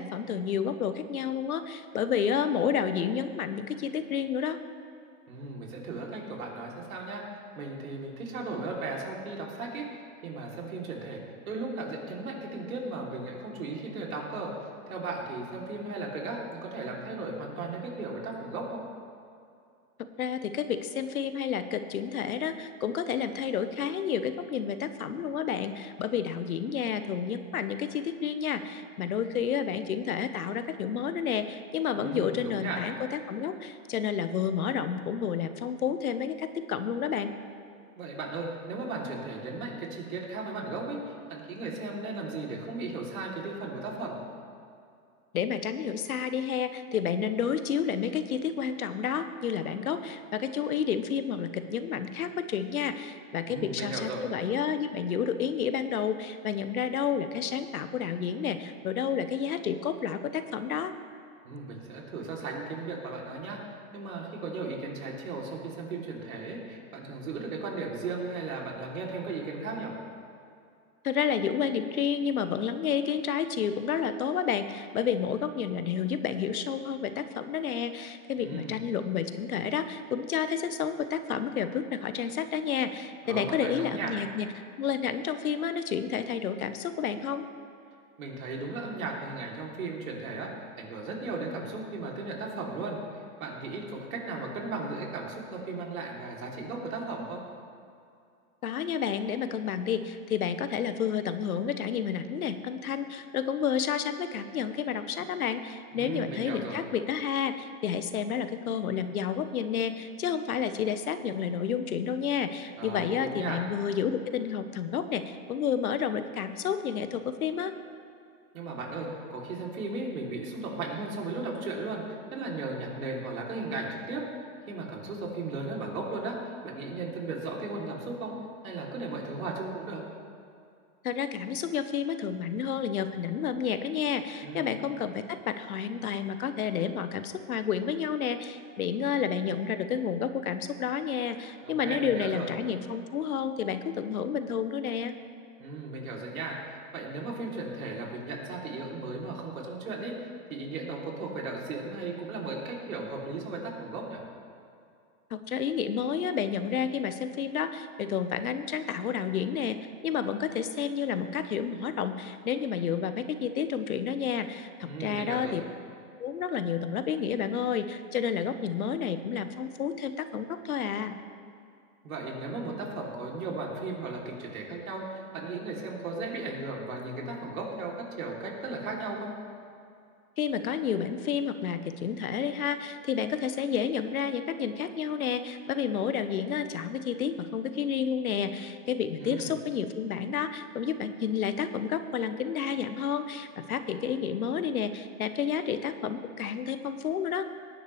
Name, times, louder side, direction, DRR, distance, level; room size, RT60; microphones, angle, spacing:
voice 1, 0.0-4.6 20.2-37.3 45.3-60.9 71.0-84.5 84.8-87.4 98.6-117.7 131.0-145.1 155.3-159.8 160.0-165.6 166.2-171.2 180.4-197.4, left 8 dB, 90° left, 10 dB, 1.0 m, -30 dB
voice 2, 5.3-14.5 14.9-18.8 31.9-32.8 38.0-44.2 53.4-54.3 61.4-69.9 78.4-78.8 83.2-84.1 88.2-90.5 90.8-97.4 105.9-106.8 112.8-113.6 118.5-122.0 122.3-124.2 124.7-126.4 126.6-128.3 128.6-130.0 134.4-134.7 141.6-142.5 145.6-154.2 164.8-165.6 172.0-179.3 189.2-189.5, right 3 dB, 75° right, -1 dB, 3.1 m, -36 dB
19.0 x 10.5 x 3.2 m, 2.4 s
hypercardioid pair, 140°, 42 cm